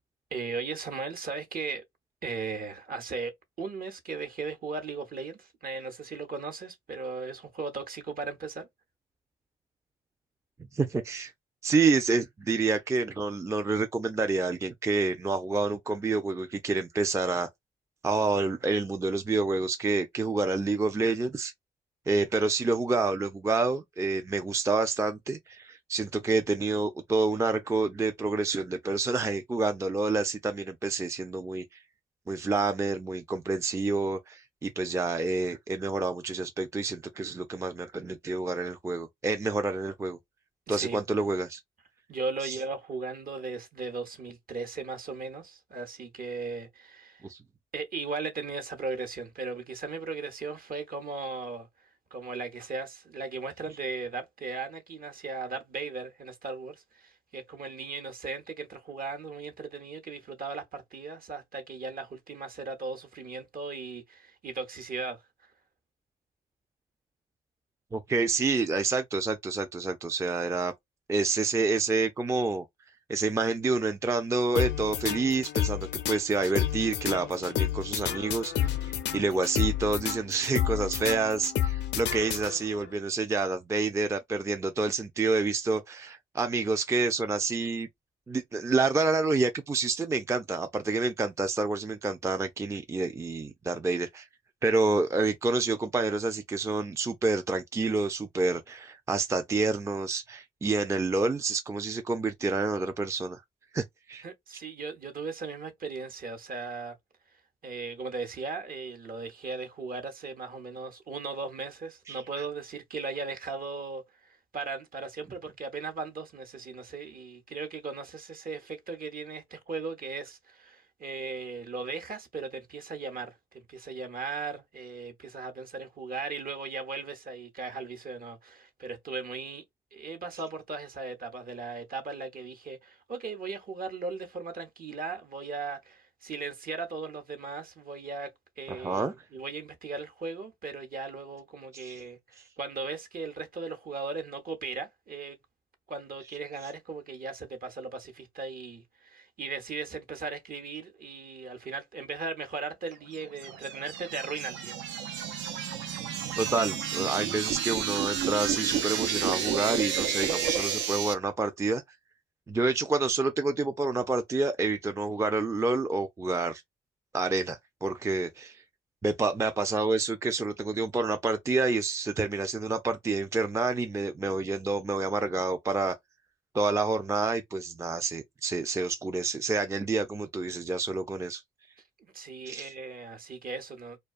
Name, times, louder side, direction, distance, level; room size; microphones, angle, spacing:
voice 1, 0.3-1.8 2.2-3.3 3.6-8.7 40.7-41.0 42.1-47.2 47.7-51.7 52.1-65.5 104.2-106.9 107.6-129.6 129.9-138.3 138.6-145.4 145.9-154.8 182.0-184.0, right 4 dB, 50° right, 0.8 m, -37 dB
voice 2, 10.7-11.3 11.6-17.5 18.0-21.5 22.1-31.8 32.3-40.2 40.7-41.6 42.4-42.6 47.2-47.4 67.9-70.7 71.1-72.7 73.1-87.9 88.3-94.3 94.6-103.4 103.7-104.2 112.1-112.2 138.7-139.1 141.7-142.0 142.4-142.5 156.4-161.8 162.5-166.6 167.1-168.6 169.0-176.0 176.5-181.4 182.5-182.7, right 3 dB, 15° right, 0.4 m, -28 dB
sound 1, 74.6-82.9, left 11 dB, 65° left, 0.4 m, -31 dB
sound 2, 153.2-161.1, right 8 dB, 80° right, 0.5 m, -31 dB
2.3 x 2.2 x 2.4 m
supercardioid pair, 60°, 19 cm